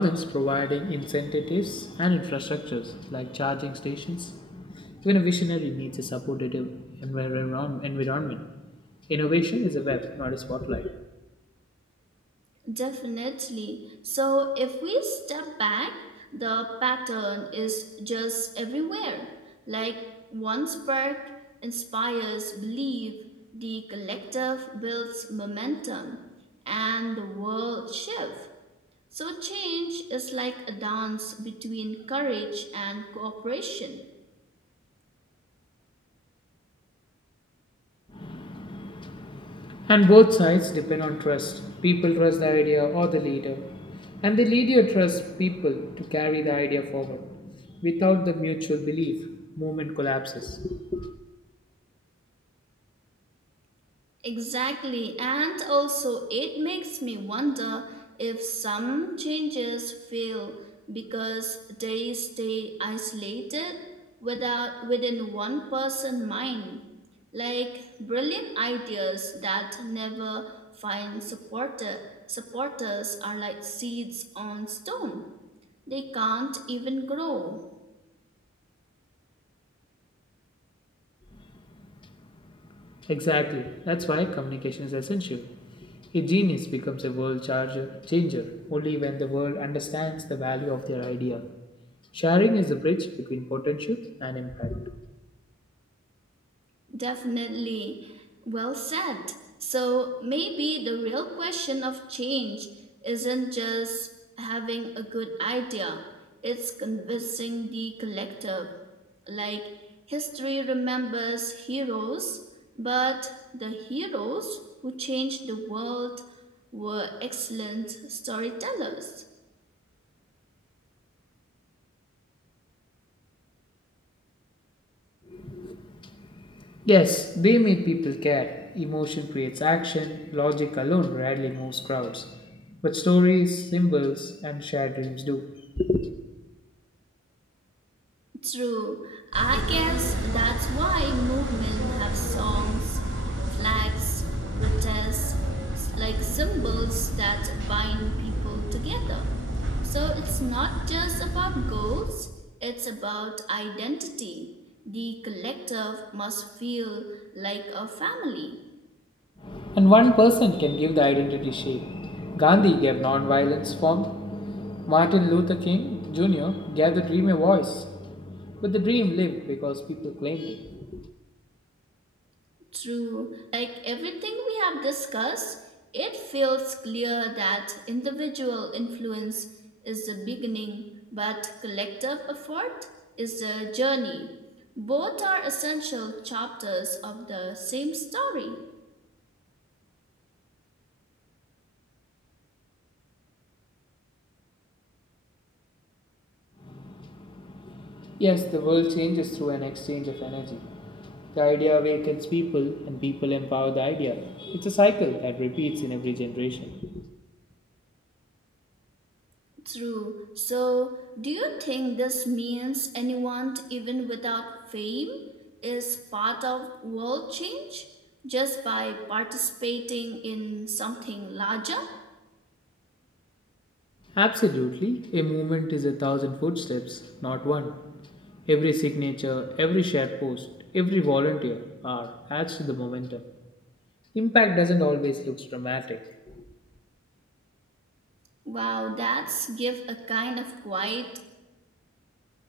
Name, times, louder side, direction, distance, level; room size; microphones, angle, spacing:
voice 1, 0.0-8.4 9.1-10.9 38.1-47.6 47.8-49.3 49.6-51.1 83.0-85.5 85.8-91.4 92.1-94.9 125.3-125.8 126.8-132.4 132.8-135.4 135.8-136.0 159.4-171.0 196.6-207.0 224.1-227.7 228.5-230.5 230.7-233.2 234.1-236.0 236.4-236.5, left 1 dB, 25° left, 1.0 m, -25 dB
voice 2, 12.6-19.3 19.7-20.0 20.3-21.2 21.6-23.2 23.5-26.2 26.7-28.5 29.1-34.0 54.2-63.8 64.2-66.8 67.3-70.5 70.8-72.0 72.3-75.3 75.9-77.6 96.9-99.2 99.6-102.7 103.0-104.1 104.4-106.0 106.4-108.7 109.3-109.7 110.1-112.4 112.8-116.2 116.7-119.1 138.4-143.0 143.5-144.2 144.6-145.3 145.8-149.3 149.8-152.3 152.6-154.5 154.9-158.6 172.7-175.5 175.9-179.4 179.8-182.7 183.2-184.3 184.8-188.6 209.7-215.2 215.6-217.8 218.2-221.9 238.5-241.2, right 2 dB, 30° right, 2.1 m, -30 dB
sound 1, 139.3-152.0, equal, 65° right, 5.9 m, -28 dB
21.5 x 16.5 x 8.5 m
head